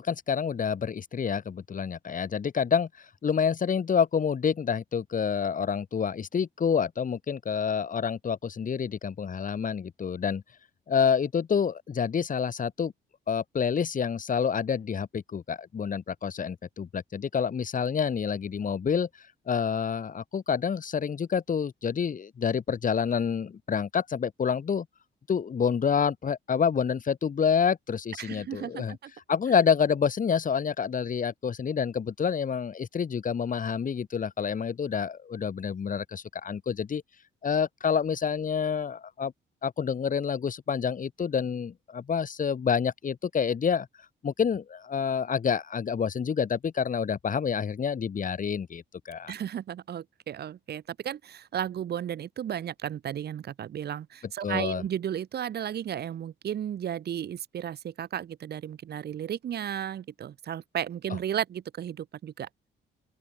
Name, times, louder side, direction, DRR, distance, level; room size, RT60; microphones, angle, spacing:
voice 1, 0.0-2.9 3.2-10.4 10.9-12.9 13.3-19.1 19.5-24.9 25.3-29.0 29.3-37.0 37.4-39.3 39.6-43.9 44.2-49.3 54.4-54.8, left 7 dB, 40° left, 2.0 m, -28 dB
voice 2, 28.2-29.1 49.3-62.5, right 10 dB, 55° right, 1.0 m, -34 dB
open air
cardioid pair, 90°, 20 cm